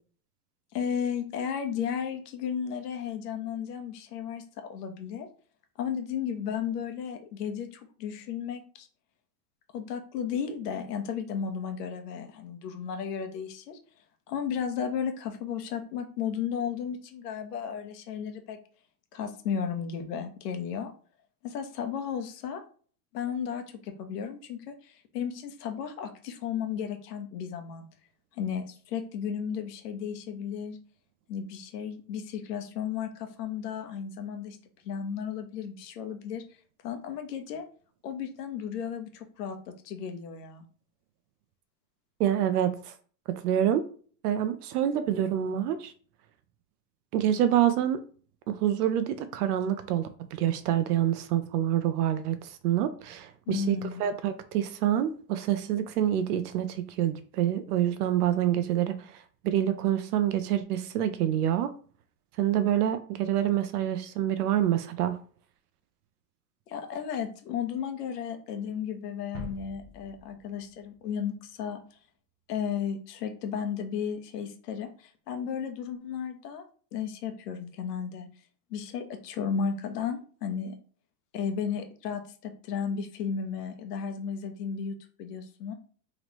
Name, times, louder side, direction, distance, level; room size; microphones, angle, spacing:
voice 1, 0.7-5.3 5.8-8.9 9.7-13.8 14.3-18.6 19.1-20.9 21.4-22.6 23.1-27.9 28.3-30.8 31.3-34.6 34.8-36.4 36.8-37.6 38.0-39.6 39.8-40.6 53.5-54.0 66.7-71.8 72.5-76.6 76.9-78.3 78.7-80.7 81.3-85.7, left 7 dB, 70° left, 1.1 m, -34 dB
voice 2, 42.2-42.9 43.3-43.8 44.2-45.9 47.1-48.0 48.5-50.1 50.4-61.7 62.4-65.2, right 11 dB, 65° right, 0.7 m, -27 dB
sound 1, 69.3-71.3 71.7-71.8, equal, 15° right, 0.3 m, -45 dB
3.9 x 3.2 x 3.0 m
supercardioid pair, 155°, 49 cm